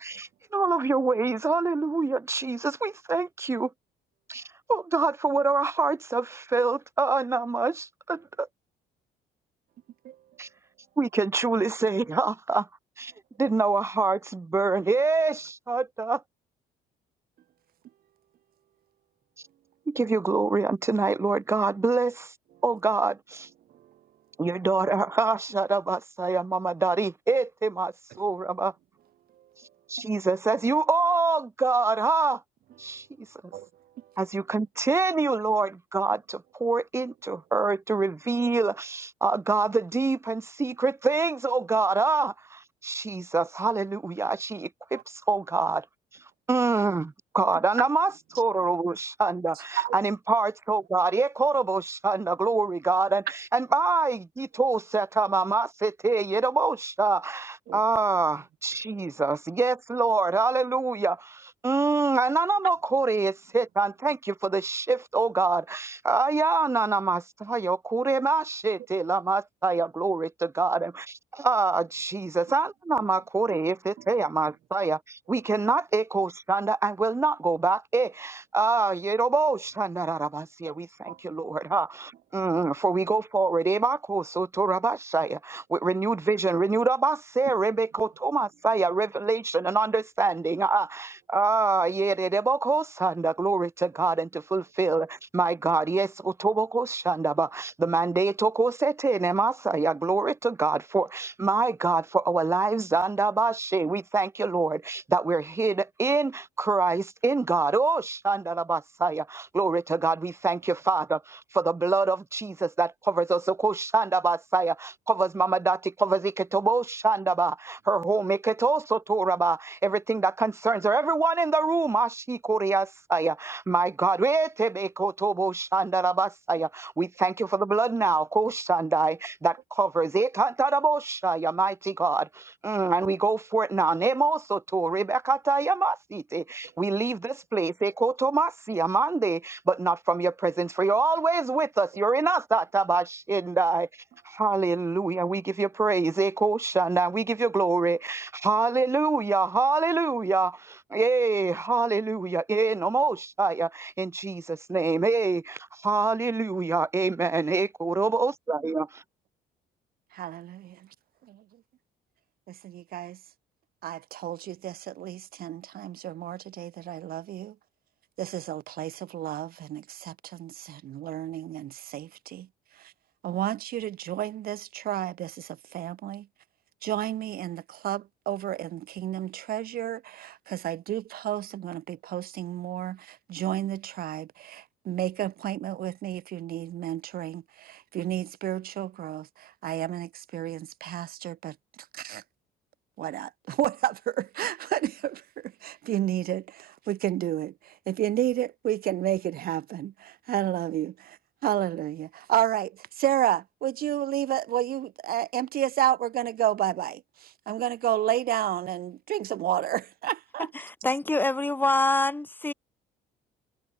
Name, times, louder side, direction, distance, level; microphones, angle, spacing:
voice 1, 0.0-3.7 4.3-4.4 4.7-8.5 10.4-10.5 11.0-12.7 13.0-13.1 13.4-16.2 19.9-22.3 22.6-23.5 24.4-28.7 29.9-32.4 32.8-33.1 34.2-45.8 46.5-143.9 144.2-159.0, right 3 dB, 15° right, 0.8 m, -25 dB
voice 2, 160.1-160.8 161.3-161.4 162.5-163.2 163.8-167.5 168.2-172.5 173.2-176.2 176.8-191.5 191.9-192.2 193.0-197.5 197.9-201.2 201.4-202.7 203.0-207.0 207.5-210.5, right 12 dB, 60° right, 1.4 m, -30 dB
voice 3, 210.5-212.5, left 2 dB, 10° left, 3.7 m, -25 dB
cardioid pair, 110°, 17 cm